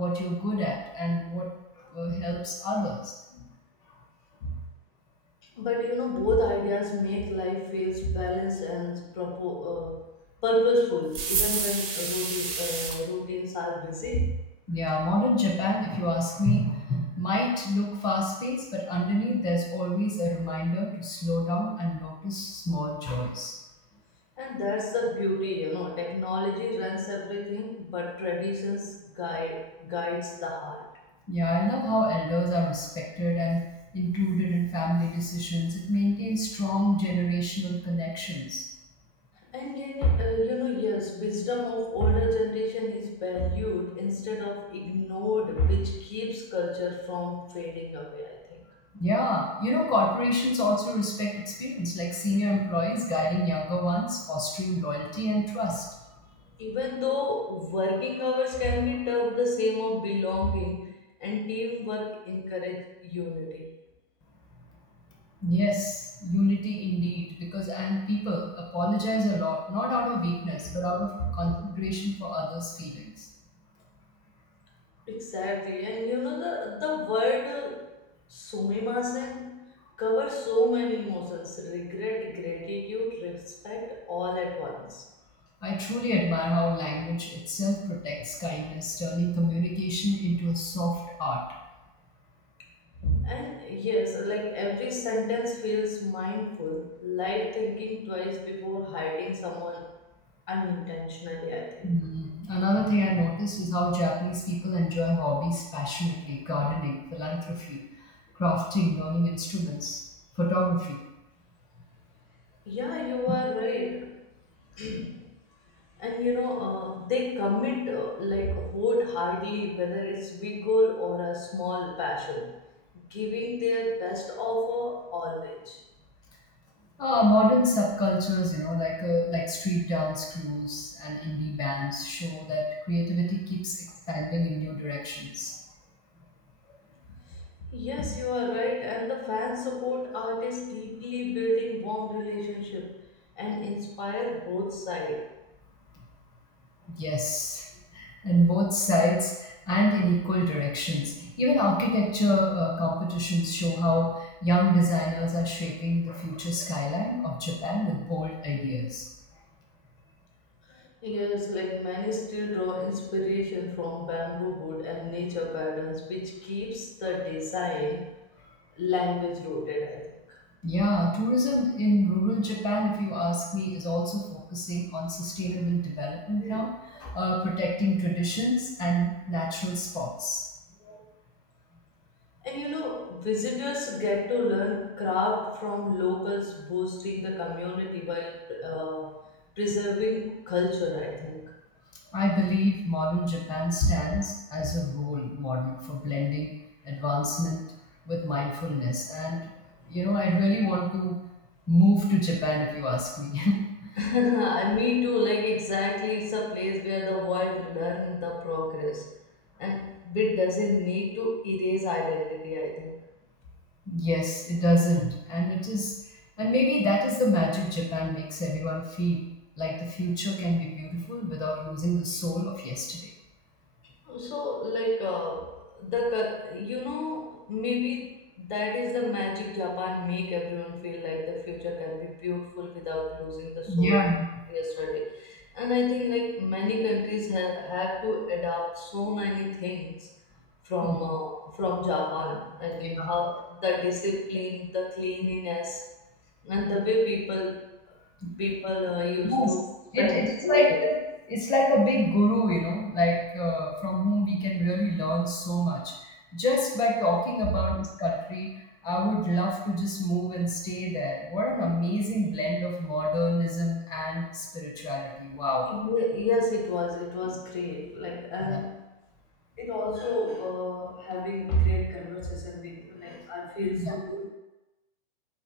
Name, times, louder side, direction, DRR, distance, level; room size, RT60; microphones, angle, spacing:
voice 1, 0.0-1.5 1.8-3.1 14.7-23.5 31.3-33.7 33.9-38.7 48.9-55.9 65.4-73.3 85.6-91.4 101.8-107.8 108.4-110.0 110.4-111.0 127.0-135.6 146.9-147.7 147.9-159.1 170.6-180.4 180.8-181.0 192.1-196.5 196.8-197.6 198.1-199.5 199.9-201.2 201.7-204.0 213.9-215.9 216.4-223.1 233.7-234.2 240.8-241.0 248.2-248.3 249.2-249.5 249.9-250.9 251.3-255.9 256.3-258.5 258.8-265.7 268.4-268.6 273.8-273.9, left 1 dB, 15° left, -1 dB, 0.4 m, -27 dB
voice 2, 5.6-10.0 10.4-14.4 24.4-30.9 39.5-48.6 56.6-63.7 70.5-70.6 75.1-77.9 78.3-79.6 80.0-85.0 93.0-99.9 100.5-101.8 112.7-114.2 114.8-115.3 116.0-122.5 123.1-125.8 137.3-137.4 137.7-143.0 143.4-145.3 161.0-168.1 168.8-170.1 182.4-189.2 189.6-191.5 193.8-193.9 204.0-209.1 209.6-212.9 224.1-234.0 234.5-240.1 240.6-245.8 246.4-247.7 248.4-249.6 250.0-250.8 265.7-268.8 269.6-274.3, left 2 dB, 55° left, 0 dB, 0.7 m, -29 dB
sound 1, 11.1-13.0, right 5 dB, 35° right, 0.5 m, -29 dB
2.8 x 2.4 x 3.4 m, 0.99 s
hypercardioid pair, 120°, 30 cm